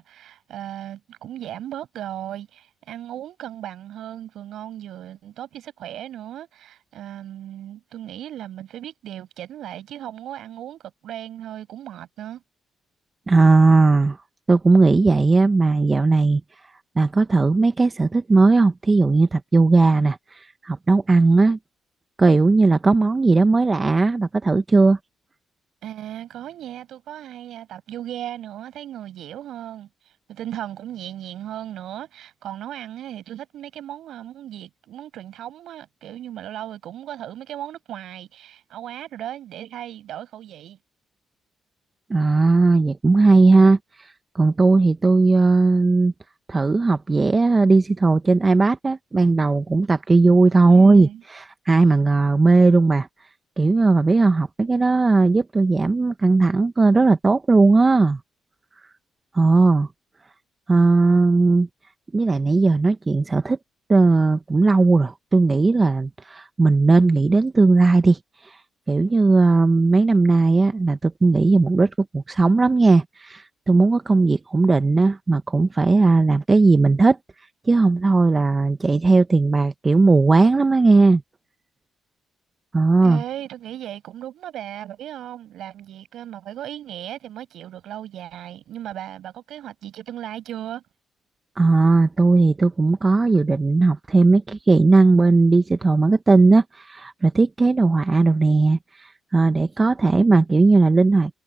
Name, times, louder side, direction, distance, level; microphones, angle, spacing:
voice 1, 0.0-12.4 25.8-29.9 30.3-40.8 50.6-51.2 83.0-90.8, right 11 dB, 75° right, 7.3 m, -36 dB
voice 2, 13.3-14.2 14.5-16.4 17.0-21.6 22.2-25.0 42.1-43.8 44.3-46.1 46.5-53.1 53.6-58.2 59.3-59.9 60.7-61.7 62.1-63.6 63.9-68.6 68.9-77.2 77.7-81.2 82.7-83.2 91.6-101.3, right 3 dB, 25° right, 1.0 m, -17 dB
cardioid pair, 90°, 0 cm